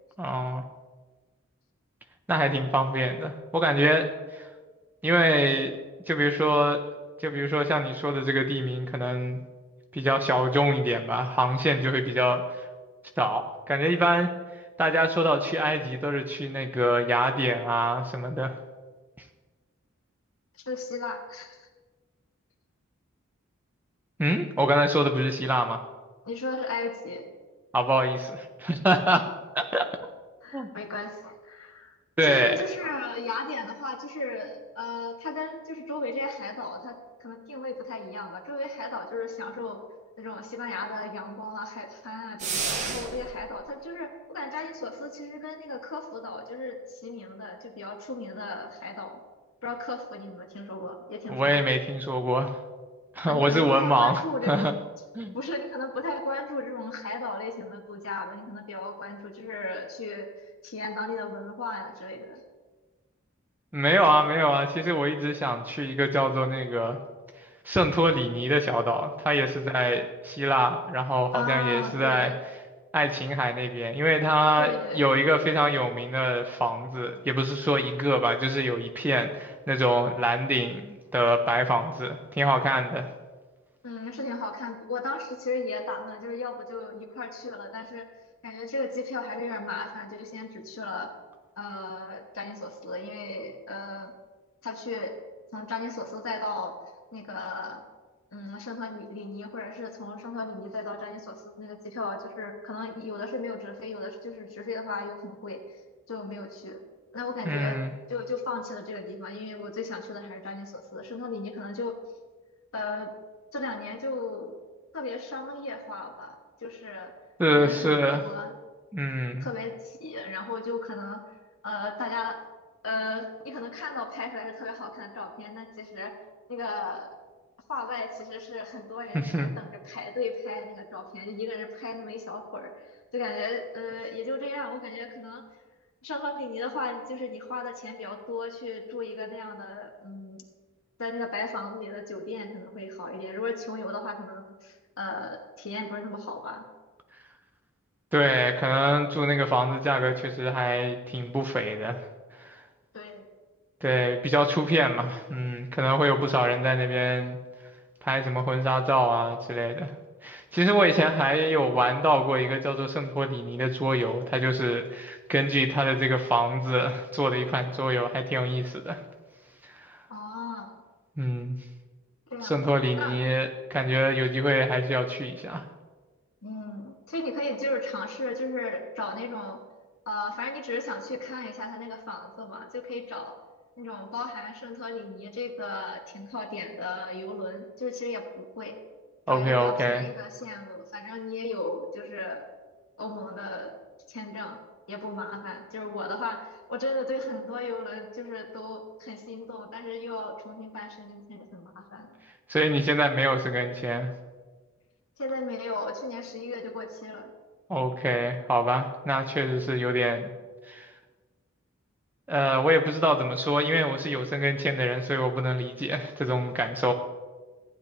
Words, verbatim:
哦，那还挺方便的。我感觉，因为就比如说，就比如说像你说的这个地名，可能比较小众一点吧，航线就会比较少。感觉一般大家说到去埃及，都是去那个雅典啊什么的。是希腊，嗯，我刚才说的不是希腊吗？你说的是埃及，啊，不好意思。没关系。其实就对，是雅典的话，就是呃，它跟就是周围这些海岛，它可能定位不太一样吧。周围海岛就是享受那种西班牙的阳光啊、海滩啊这些，然后这些海岛它就是我感觉扎金索斯其实跟那个科孚岛就是齐名的，就比较出名的海岛。不知道科孚你有没有听说过？也挺出名的。我也没听说过，啊，你我是可能不太关文盲。注这种，不是，你可能不太关注这种海岛类型的度假吧，你可能比较关注就是去体验当地的文化呀之类的。没有啊，没有啊。其实我一直想去一个叫做那个圣托里尼的小岛，它也是在希腊，然后好像也啊，是在对爱琴海那边，因为它对对有一个非常有名的房子，也不是说一个吧，就是有一片那种蓝顶的白房子，挺好看的。嗯，是挺好看。我当时其实也打算就是要不就一块儿去了，但是感觉这个机票还是有点麻烦，就先只去了呃扎金索斯，因为呃他去从扎金索斯再到那个嗯圣托里里尼，或者是从圣托里尼再到扎金索斯，那个机票就是可能有的是没有直飞，有的是就是直飞的话又很贵，就没有去。那我感觉嗯，就就放弃了这个地方，因为我最想去的还是扎金索斯，圣托里尼可能就。呃，这两年就特别商业化吧，就是是人很是，多，特嗯。别挤，然后就可能呃大家呃你可能看到拍出来是特别好看的照片，但其实那个画外其实是很多人只能等着排队拍那个照片，就一个人拍那么一小会儿，就感觉呃也就这样，我感觉可能。圣托里尼的话，就是你花的钱比较多，去住一个那样的，嗯，在那个白房子里的酒店可能会好一点。如果是穷游的话，可能呃体验不是那么好吧。对，可能住那个房子价格确实还挺不菲的。对，对，比较出片嘛，嗯，可能会有不少人在那边拍什么婚纱照啊之类的。其实我以前还有玩到过一个叫做圣托里尼的桌游，它就是根据它的这个房子做的一款桌游，还挺有意思的。哦，嗯，这样子，圣托里尼那感觉有机会还是要去一下。嗯，所以你可以就是尝试，就是找那种呃，反正你只是想去看一下它那个房子嘛，就可以找那种包含圣托里尼这个停靠点的游轮，就是其实也不贵，找一 OK 个比较 OK，便宜的线路，反正你也有就是欧盟的签证，也不麻烦。就是我的话，我真的对很多游轮就是都很心动，但是又要重新办申根签，很麻烦。所以你现在没有申根签现在没有，我去年十一月就过期了。？OK，好吧，那确实是有点。呃，我也不知道怎么说，因为我是有申根签的人，所以我不能理解这种感受。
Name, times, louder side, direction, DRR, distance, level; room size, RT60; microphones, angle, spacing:
voice 1, 0.2-0.6 2.3-4.1 4.4-4.5 5.0-5.8 6.1-6.8 7.2-9.4 9.9-12.4 13.2-14.3 14.8-18.6 24.2-25.8 27.7-29.3 29.5-29.9 30.5-30.7 32.2-32.5 51.3-52.5 53.2-54.2 54.5-54.7 55.1-55.4 63.7-67.0 67.7-72.3 72.9-83.1 107.4-107.9 117.4-118.2 118.9-119.5 129.1-129.5 148.1-152.0 152.4-152.5 153.8-157.4 158.0-159.9 160.2-169.0 169.9-170.0 171.2-171.6 172.5-175.6 189.3-190.0 202.5-204.1 207.7-210.3 210.7-210.9 212.3-216.9, equal, 10° right, 6 dB, 0.6 m, -25 dB
voice 2, 20.6-21.7 26.2-27.2 30.4-31.9 32.2-39.8 40.2-46.8 47.0-49.2 49.6-51.6 53.2-54.8 55.3-62.4 71.3-72.4 74.6-75.0 83.8-88.1 88.4-91.1 91.6-94.1 94.6-95.1 95.5-96.8 97.1-97.8 98.3-105.8 106.1-106.8 107.1-107.8 108.1-112.0 112.7-113.1 113.5-114.5 114.9-116.4 116.6-117.1 117.5-118.5 119.4-121.2 121.6-122.4 122.8-126.2 126.5-127.1 127.7-132.7 133.1-135.4 136.0-140.4 141.0-146.6 152.9-153.3 170.1-170.8 172.3-172.6 172.9-173.2 176.4-179.6 180.1-183.4 183.8-188.8 189.3-192.4 193.0-193.7 194.1-194.6 194.9-202.1 205.2-207.3, left 3 dB, 85° left, 4 dB, 1.2 m, -35 dB
sound 1, 42.4-43.4, right 4 dB, 35° right, 0.9 m, -30 dB
14.5 x 10.0 x 2.7 m, 1.3 s
head